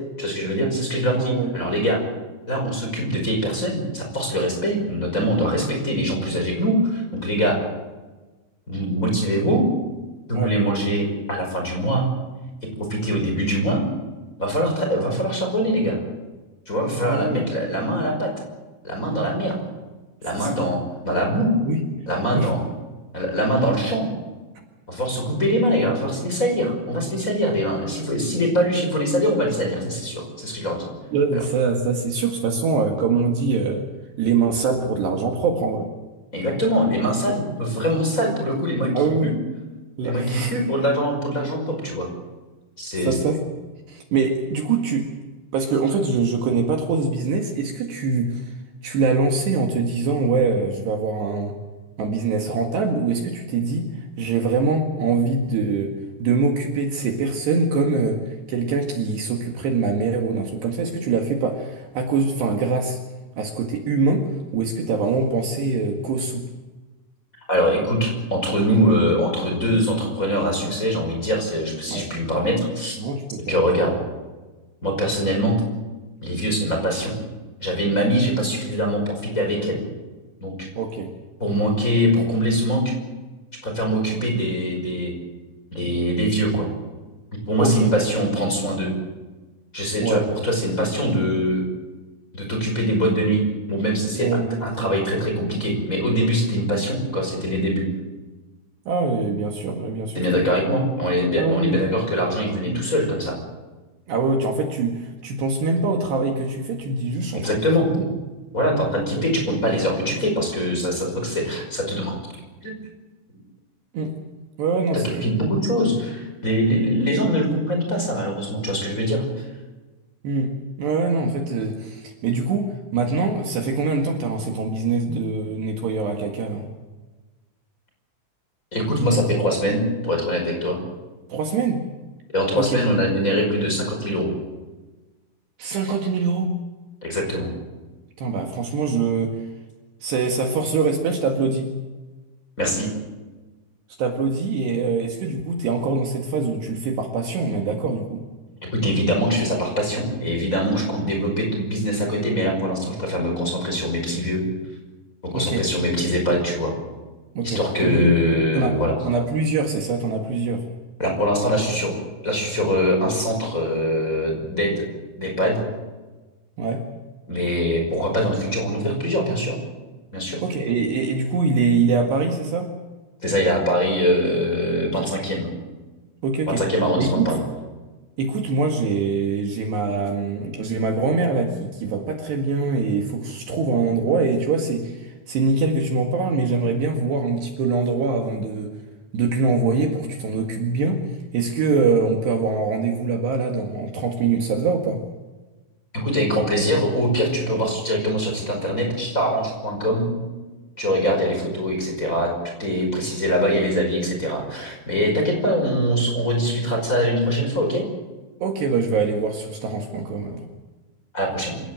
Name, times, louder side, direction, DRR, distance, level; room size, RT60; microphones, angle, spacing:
voice 1, 0.2-2.0 2.5-7.6 8.7-9.7 10.3-12.1 12.8-13.8 14.4-16.0 16.7-18.3 18.8-19.6 20.2-20.8 21.0-21.5 22.1-22.6 23.1-24.1 24.9-30.9 31.3-31.4 36.3-38.9 39.2-39.3 40.0-42.1 42.8-43.1 67.5-73.0 73.5-74.0 74.8-75.6 76.2-77.2 77.6-79.8 80.4-80.7 81.4-82.9 83.6-85.1 85.7-86.7 87.5-88.9 89.7-91.6 92.3-93.4 93.7-94.3 94.6-97.9 100.1-103.4 107.3-107.9 108.5-112.2 112.6-112.7 115.2-119.2 128.7-130.8 132.3-134.3 137.0-137.5 142.6-142.9 148.7-154.4 155.3-156.7 157.4-159.0 161.0-161.9 162.2-164.8 165.2-165.6 167.3-169.6 170.1-170.4 173.2-175.5 176.5-177.4 195.9-200.1 200.8-202.3 202.6-207.8 211.1-211.6, equal, 15° left, 2 dB, 5.3 m, -23 dB
voice 2, 1.1-1.7 10.3-10.5 17.0-17.5 20.3-20.5 21.6-21.8 22.3-22.5 31.1-33.8 34.2-35.9 37.2-37.4 38.9-39.3 40.0-40.5 43.0-43.4 43.9-45.1 45.5-48.5 48.8-51.5 52.0-53.9 54.2-63.0 63.4-64.3 64.5-66.4 71.9-72.1 73.0-73.7 80.8-81.1 87.6-87.9 90.0-90.2 94.2-95.0 98.9-100.5 101.4-101.8 102.7-102.9 104.1-107.6 108.0-108.1 109.2-109.3 113.9-114.1 114.6-115.3 116.7-116.8 120.2-120.5 120.8-122.7 122.9-126.7 131.3-131.8 132.6-132.8 135.6-136.6 138.2-139.4 140.0-141.7 144.0-148.2 155.3-155.6 157.4-158.2 158.5-158.7 159.0-160.6 166.6-166.8 170.4-172.7 174.9-175.1 176.2-176.6 177.0-177.4 178.2-188.7 189.1-191.0 191.3-195.0 208.4-210.4, right 4 dB, 65° right, 3 dB, 3.7 m, -23 dB
27.0 x 17.5 x 7.8 m, 1.2 s
omnidirectional pair, 5.8 m